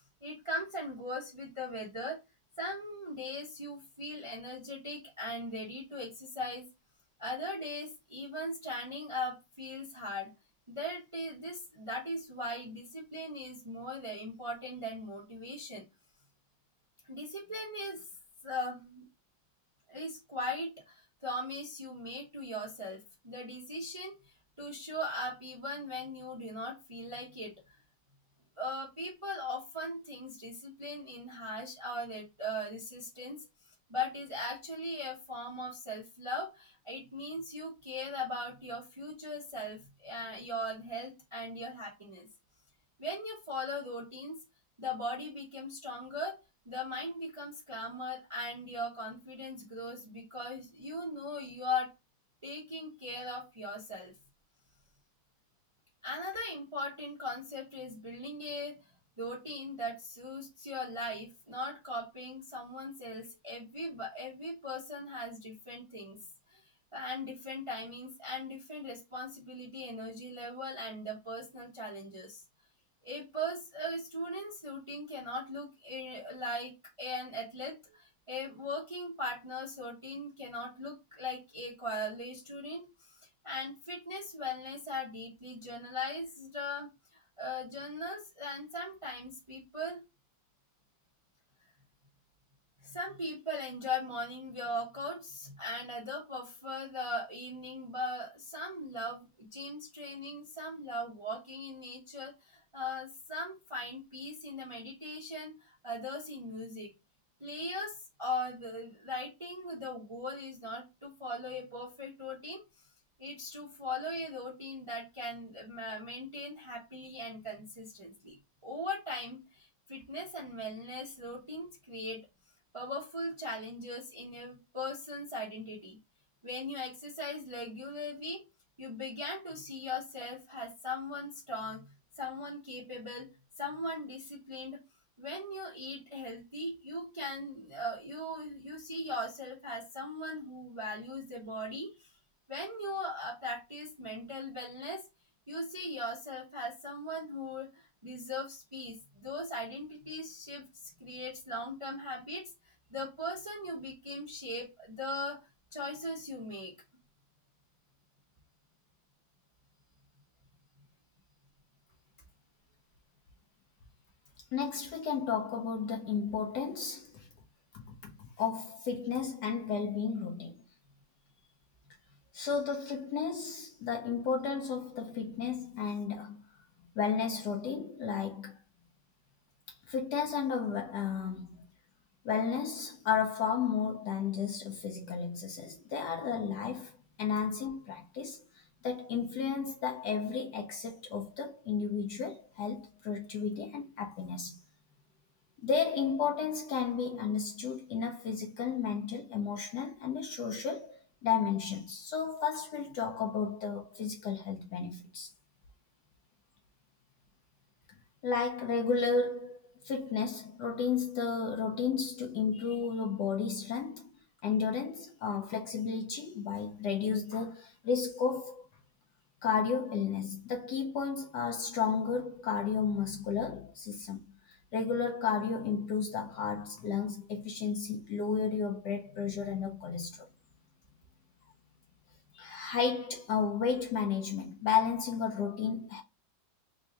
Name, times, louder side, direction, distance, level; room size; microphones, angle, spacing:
voice 1, 0.2-2.2 2.6-6.7 7.2-10.3 10.7-15.8 17.1-18.0 18.4-19.0 19.9-24.2 24.6-27.5 28.6-33.4 33.9-42.3 43.0-44.4 44.8-46.4 46.7-51.9 52.4-54.1 56.0-58.8 59.2-66.2 66.5-66.6 66.9-72.4 73.0-76.7 77.0-83.2 83.4-86.9 87.4-90.0 92.8-106.9 107.4-112.6 113.2-118.4 118.6-122.3 122.7-126.0 126.4-128.4 128.8-134.8 135.2-141.9 142.5-145.0 145.5-155.4 155.7-156.7, left 1 dB, 30° right, 0.5 m, -39 dB
voice 2, 164.5-167.3 167.7-170.6 172.3-176.4 177.0-178.5 179.9-181.6 182.2-186.9 187.2-188.4 188.8-194.6 195.6-205.3 208.2-209.6 209.8-214.1 214.4-218.6 219.4-224.3 224.7-230.3 232.3-236.0, left 6 dB, 75° left, 1.0 m, -33 dB
3.5 x 2.1 x 3.8 m
omnidirectional pair, 2.1 m